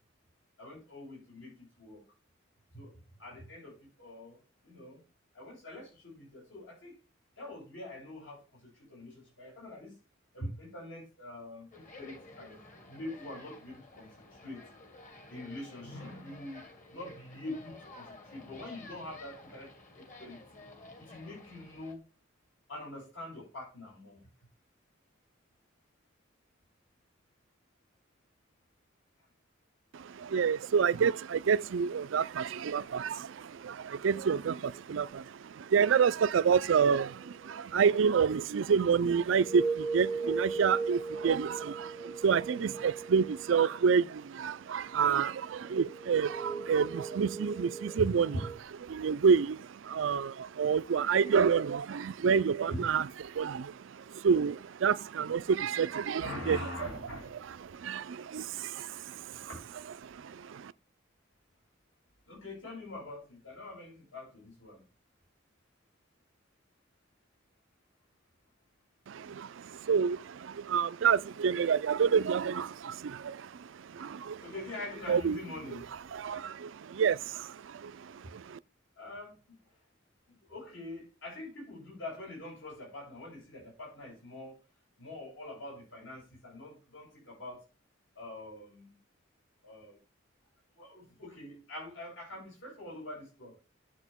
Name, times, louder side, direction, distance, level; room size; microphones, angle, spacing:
voice 1, 0.6-2.0 2.7-2.9 3.2-4.4 4.6-5.0 5.3-6.9 7.4-9.9 10.3-11.7 12.0-12.6 12.9-14.1 14.4-14.6 15.3-16.7 16.9-20.6 21.0-22.0 22.7-24.2 48.0-48.5 52.7-52.8 56.2-57.3 59.5-59.6 62.3-64.8 74.4-75.9 79.0-79.4 80.5-84.6 85.0-87.6 88.2-88.9 89.6-90.0 90.8-93.6, left 1 dB, 70° left, 7.5 m, -44 dB
sound 1, 11.7-21.9, left 2 dB, 40° left, 2.2 m, -52 dB
voice 2, 29.9-48.3 48.8-56.6 57.6-59.5 60.0-60.7 69.1-74.4 75.1-75.4 76.1-78.6, right 6 dB, 70° right, 0.4 m, -29 dB
sound 2, 36.9-38.1 39.3-44.0 44.9-45.0 45.3-48.6, right 4 dB, 5° left, 0.5 m, -38 dB
13.0 x 8.0 x 3.6 m
head